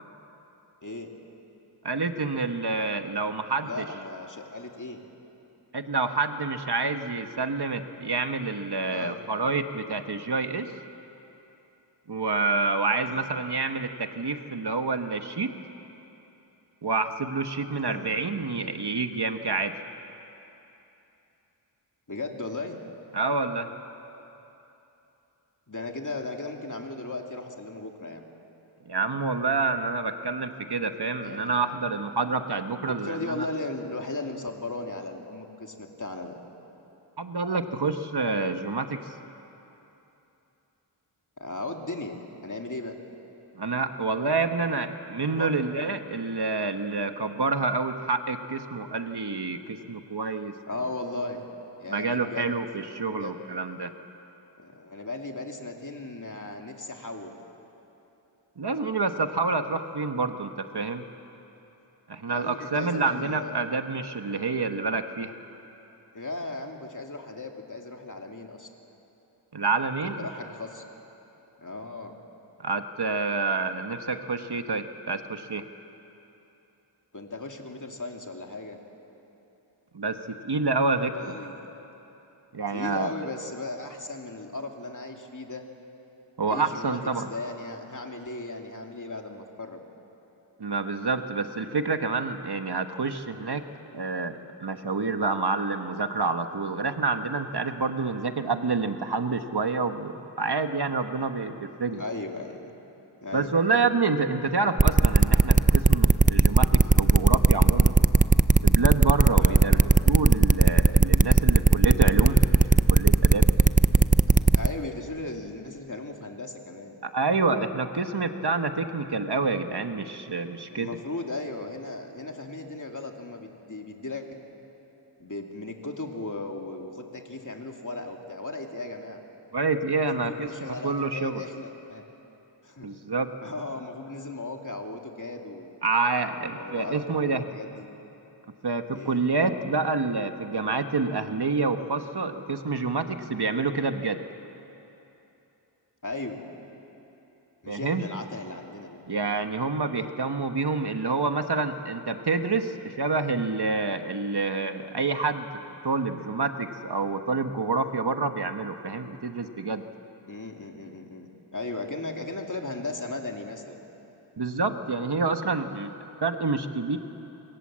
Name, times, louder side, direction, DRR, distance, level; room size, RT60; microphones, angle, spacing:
voice 1, 1.8-3.8 5.7-10.7 12.1-15.5 16.8-19.7 23.1-23.7 28.8-33.5 37.2-39.0 43.5-50.5 51.9-53.9 58.6-61.0 62.1-65.3 69.5-70.3 72.6-75.6 79.9-81.2 82.5-83.1 86.4-87.3 90.6-93.6 93.9-102.0 103.3-107.9 108.6-113.5 117.0-121.0 129.5-131.4 132.8-133.3 135.8-137.4 138.6-144.2 147.7-148.1 149.1-155.5 155.8-159.8 164.4-167.0, right 4 dB, 55° right, 8 dB, 1.2 m, -28 dB
voice 2, 3.6-5.0 8.9-9.2 13.1-13.3 17.8-18.1 22.1-22.8 25.7-28.3 31.2-31.5 32.8-36.4 41.4-43.0 45.3-45.5 50.7-51.5 51.8-52.5 53.1-53.4 54.6-57.4 62.3-63.7 66.1-68.7 70.2-70.8 71.6-72.1 77.1-78.8 81.1-81.6 82.7-85.6 86.5-89.8 102.0-102.7 103.2-103.5 109.4-109.6 114.5-117.0 120.7-124.4 125.2-129.2 130.1-132.0 132.6-132.9 133.4-135.7 136.5-137.9 138.9-139.2 146.0-146.4 147.6-149.0 160.3-163.8, left 2 dB, 40° left, 2 dB, 2.5 m, -36 dB
sound 1, 104.8-114.7, right 3 dB, 20° right, 0.5 m, -17 dB
26.0 x 25.5 x 7.6 m, 3.0 s
wide cardioid pair, 65°, 46 cm